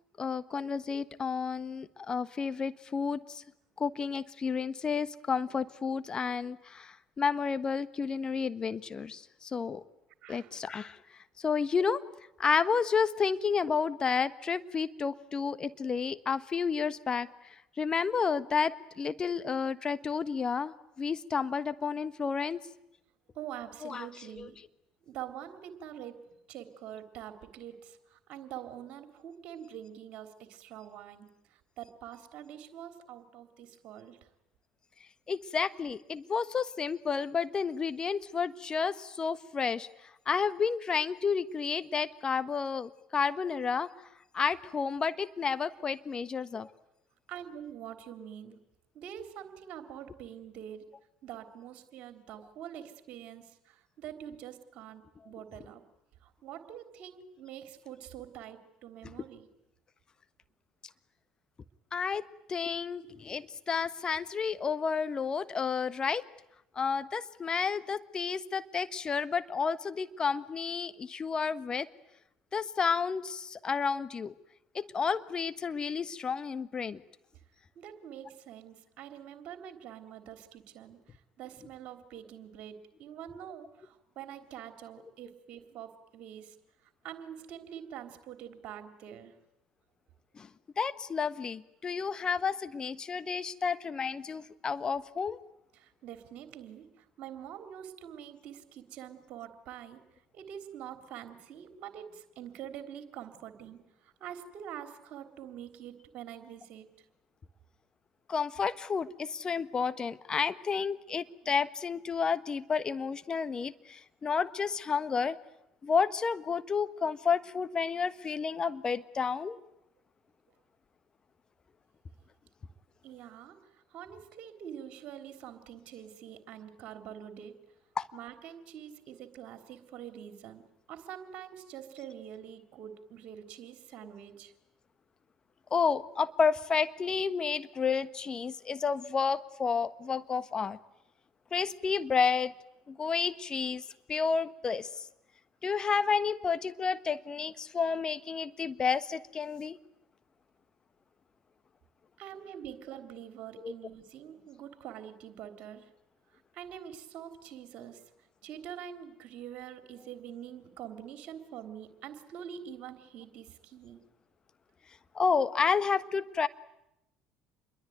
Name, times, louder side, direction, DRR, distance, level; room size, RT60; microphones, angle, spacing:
voice 1, 0.2-3.4 3.8-9.8 10.3-11.0 11.4-12.0 12.4-17.3 17.8-22.6 23.8-24.1 24.4-24.5 35.3-39.9 40.3-43.9 44.3-46.7 61.9-62.2 62.5-66.2 66.7-71.9 72.5-74.3 74.7-77.0 90.4-90.5 90.8-95.4 108.3-115.4 115.8-119.6 128.0-128.1 135.7-140.8 141.5-142.5 142.9-144.9 145.6-149.8 153.6-153.7 165.1-166.5, left 5 dB, 30° left, 13 dB, 1.3 m, -31 dB
voice 2, 10.2-10.6 23.3-24.6 25.0-26.2 26.5-34.2 47.3-48.6 48.9-50.8 51.2-55.8 56.2-59.5 77.7-86.5 87.0-89.3 95.7-100.0 100.3-106.9 123.0-127.6 128.1-130.6 130.9-134.5 152.2-155.9 156.5-158.0 158.4-164.0, right 10 dB, 55° right, 7 dB, 3.4 m, -45 dB
28.0 x 22.0 x 9.4 m, 0.84 s
figure-of-eight pair, 60°, 3 cm